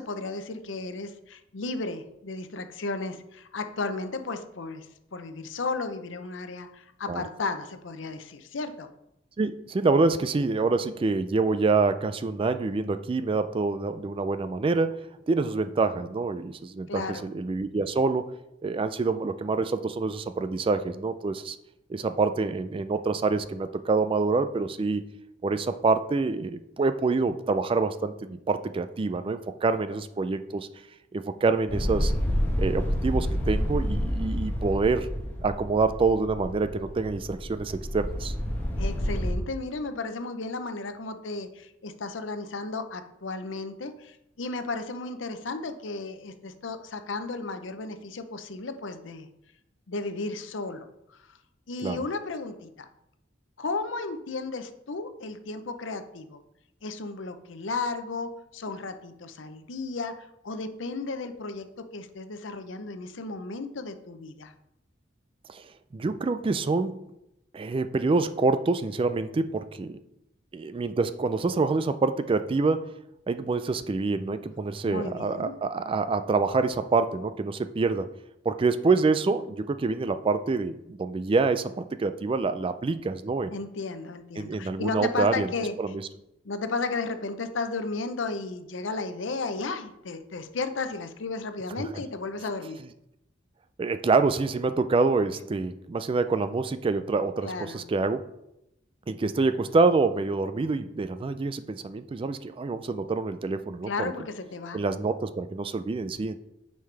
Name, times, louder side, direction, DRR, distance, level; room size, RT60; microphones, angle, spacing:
voice 1, 0.0-8.9 16.9-17.3 38.8-49.3 49.9-50.8 51.1-51.3 51.7-52.9 53.6-56.4 56.8-61.7 61.9-64.5 74.8-75.6 83.5-85.7 86.4-92.8 97.4-97.8 103.8-104.8, left 3 dB, 80° left, 9 dB, 0.7 m, -34 dB
voice 2, 9.4-21.6 21.9-25.0 25.4-30.7 31.1-32.1 32.6-35.1 35.4-38.3 51.8-52.0 65.5-65.6 65.9-67.0 67.5-70.0 70.5-72.9 73.3-78.1 78.5-83.5 84.4-85.5 85.8-86.0 91.8-91.9 93.8-98.3 99.1-104.1 104.7-106.4, right 3 dB, 30° right, 11 dB, 0.3 m, -26 dB
sound 1, 31.7-39.3, equal, 10° left, 1.3 m, -29 dB
9.1 x 5.4 x 3.3 m, 0.85 s
head